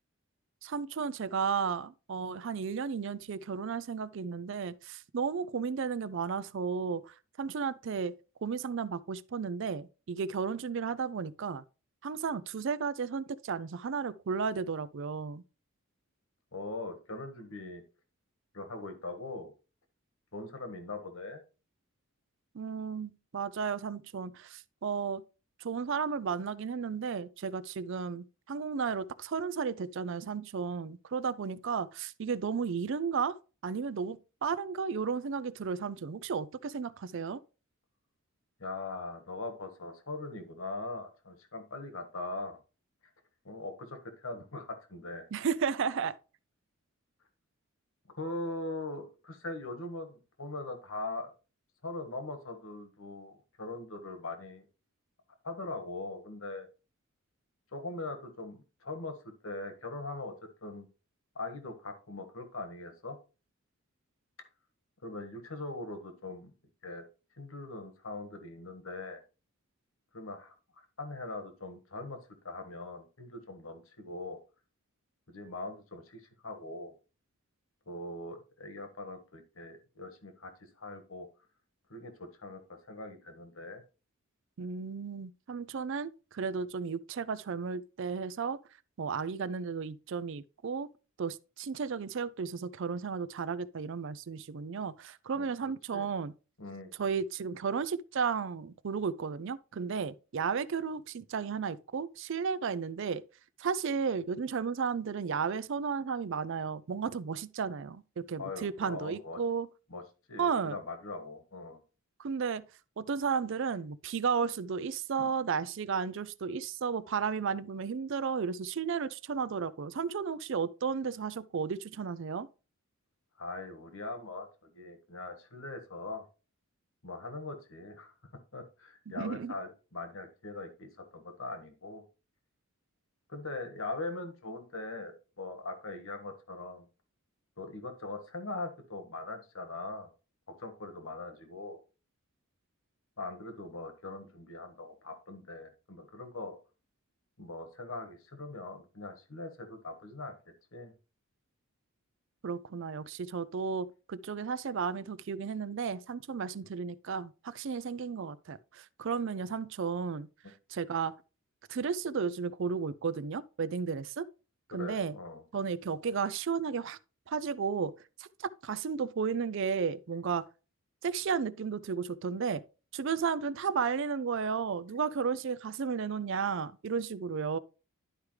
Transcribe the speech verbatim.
삼촌, 제가, 어, 한 일 년, 이 년 뒤에 결혼할 생각이 있는데, 너무 고민되는 게 많아서 삼촌한테 고민 상담 받고 싶었는데, 이게 결혼 준비를 하다 보니까 항상 두세 가지 선택지 안에서 하나를 골라야 되더라고요. 어, 결혼 준비를 하고 있다고? 좋은 사람이 있나 보네. 음, 맞아요, 삼촌. 어, 좋은 사람을 만나긴 했는데, 제가 지금 한국 나이로 딱 서른 살이 됐잖아요, 삼촌. 그러다 보니까 이게 너무 이른가? 아니면 너무 빠른가? 이런 생각이 들어요, 삼촌. 혹시 어떻게 생각하세요? 야, 너가 벌써 서른이구나. 참, 시간 빨리 갔다. 어, 엊그저께 태어난 것 같은데. 그, 글쎄, 요즘은 보면은 다 서른 넘어서들도 결혼들을 많이 하더라고. 근데 조금이라도 좀 젊었을 때 결혼하면 어쨌든 아기도 갖고 뭐 그럴 거 아니겠어? 그러면 육체적으로도 좀 이렇게 힘들는 상황들이 있는데, 그러면 한 해라도 좀 젊었을 때 하면 힘도 좀 넘치고, 그지 마음도 좀 씩씩하고, 또 애기 아빠랑 또 이렇게 열심히 같이 살고, 그런 게 좋지 않을까 생각이 되는데, 음, 삼촌은 그래도 좀 육체가 젊을 때 해서 뭐 아기 갖는데도 이점이 있고 또 신체적인 체력도 있어서 결혼 생활도 잘하겠다 이런 말씀이시군요. 그러면 그렇지. 삼촌, 음, 저희 지금 결혼식장 고르고 있거든요. 근데 야외 결혼식장이 하나 있고 실내가 있는데 사실 요즘 젊은 사람들은 야외 선호하는 사람이 많아요. 뭔가 더 멋있잖아요. 이렇게 뭐 아유, 들판도 그럼 멋, 있고. 멋있지. 그 어, 말 맞으라고. 어. 근데 어떤 사람들은 뭐 비가 올 수도 있어, 날씨가 안 좋을 수도 있어, 뭐 바람이 많이 불면 힘들어, 이래서 실내를 추천하더라고요. 삼촌은 혹시 어떤 데서 하셨고 어디 추천하세요? 아이, 우리야 뭐 저기 그냥 실내에서 뭐 하는 거지. 야외에서 할- 많이 할 기회가 이렇게 있었던 것도 아니고. 근데 야외면 좋은데 뭐 아까 얘기한 것처럼 또 이것저것 생각할 게 또 많아지잖아. 걱정거리도 많아지고. 안 그래도 뭐 결혼 준비한다고 바쁜데 뭐 그런 거 뭐 생각하기 싫으면 그냥 실내에서 해도 나쁘진 않겠지. 그렇구나. 역시 저도 그쪽에 사실 마음이 더 기우긴 했는데, 삼촌 말씀 들으니까 확신이 생긴 것 같아요. 그러면요, 삼촌. 제가 드레스도 요즘에 고르고 있거든요. 웨딩드레스. 그래, 근데 어. 저는 이렇게 어깨가 시원하게 확 파지고, 살짝 가슴도 보이는 게 뭔가 섹시한 느낌도 들고 좋던데, 주변 사람들은 다 말리는 거예요. 누가 결혼식에 가슴을 내놓냐? 이런 식으로요.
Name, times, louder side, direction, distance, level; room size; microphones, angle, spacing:
voice 1, 0.6-8.2 8.4-11.6 12.0-15.4 22.5-25.2 25.6-33.4 33.6-37.4 45.3-46.2 84.6-88.6 89.0-90.9 91.2-96.3 97.0-103.2 103.6-109.7 110.4-110.8 112.2-112.6 113.0-122.5 129.1-129.5 152.4-160.3 160.7-161.1 161.7-164.3 164.7-165.1 165.5-167.0 167.3-170.5 171.0-172.6 172.9-177.6, right 6 dB, 60° right, 0.4 m, -33 dB
voice 2, 16.5-17.8 18.5-19.5 20.3-21.4 38.6-42.6 43.4-45.2 48.2-51.3 51.8-54.6 55.4-56.7 57.7-60.3 60.6-60.9 61.3-63.2 65.0-66.5 66.8-67.0 67.4-69.2 70.1-70.5 71.0-72.2 72.4-74.4 75.3-76.9 77.9-81.3 81.9-83.8 95.3-96.1 96.6-96.9 108.4-109.4 109.9-110.0 110.3-111.8 115.2-115.3 123.4-124.5 124.7-126.2 127.0-128.1 128.5-132.0 133.3-136.8 137.6-140.1 140.5-141.8 143.2-146.6 147.4-150.3 150.7-150.9 164.7-165.4, left 2 dB, 70° left, 1.4 m, -41 dB
11.0 x 4.8 x 3.2 m
head